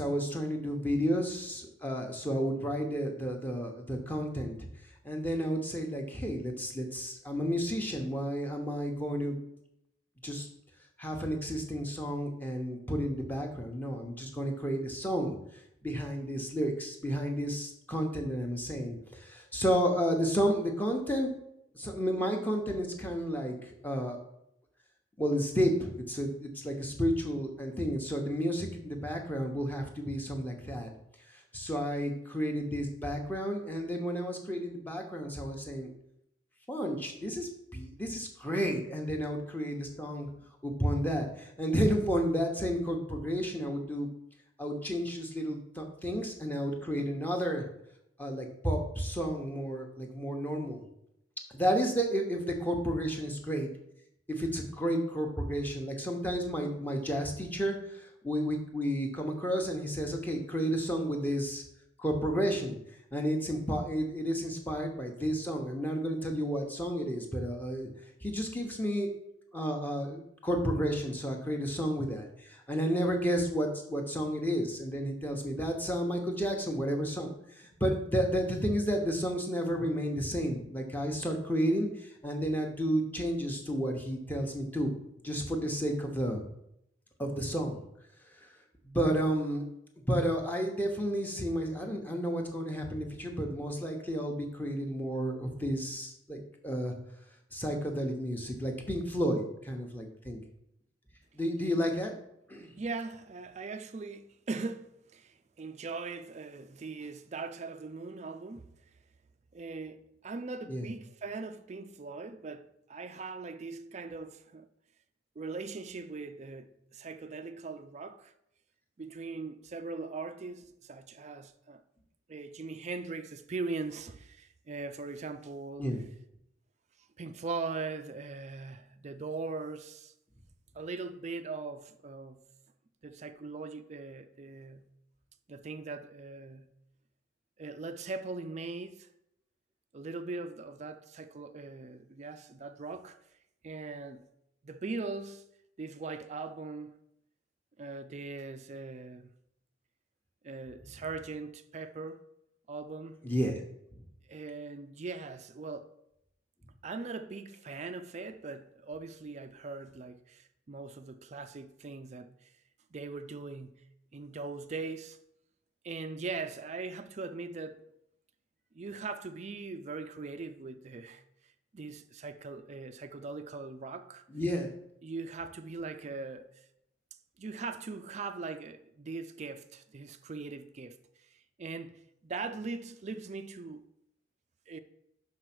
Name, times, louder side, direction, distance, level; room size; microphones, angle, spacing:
voice 1, 0.0-4.6 5.0-9.4 10.2-10.5 11.0-15.4 15.8-21.3 21.7-24.2 25.2-30.9 31.5-35.9 36.7-40.3 40.6-44.1 44.6-47.6 48.2-50.8 51.5-53.7 54.3-61.6 62.0-62.8 63.1-67.9 68.2-69.1 69.5-77.3 77.6-81.9 82.2-84.9 85.2-86.4 87.2-87.8 88.8-89.6 90.1-96.9 97.5-100.4 101.3-102.1 102.5-102.7 110.7-110.8 125.8-126.0 153.2-153.6 174.3-174.7, equal, 10° left, 1.0 m, -31 dB
voice 2, 102.8-108.7 109.5-114.7 115.4-118.3 119.0-121.8 122.3-125.9 127.2-130.1 130.7-132.5 133.0-134.9 135.5-136.7 137.6-139.1 139.9-143.2 143.6-144.3 144.6-145.4 145.8-146.9 147.8-149.3 150.4-152.2 152.7-153.2 154.3-155.9 156.8-162.5 162.9-163.9 164.1-165.2 165.8-167.8 168.7-171.2 171.7-174.2 175.0-176.5 177.4-181.0 181.3-183.8 184.7-184.8, right 3 dB, 40° right, 0.4 m, -40 dB
5.6 x 4.7 x 6.0 m
head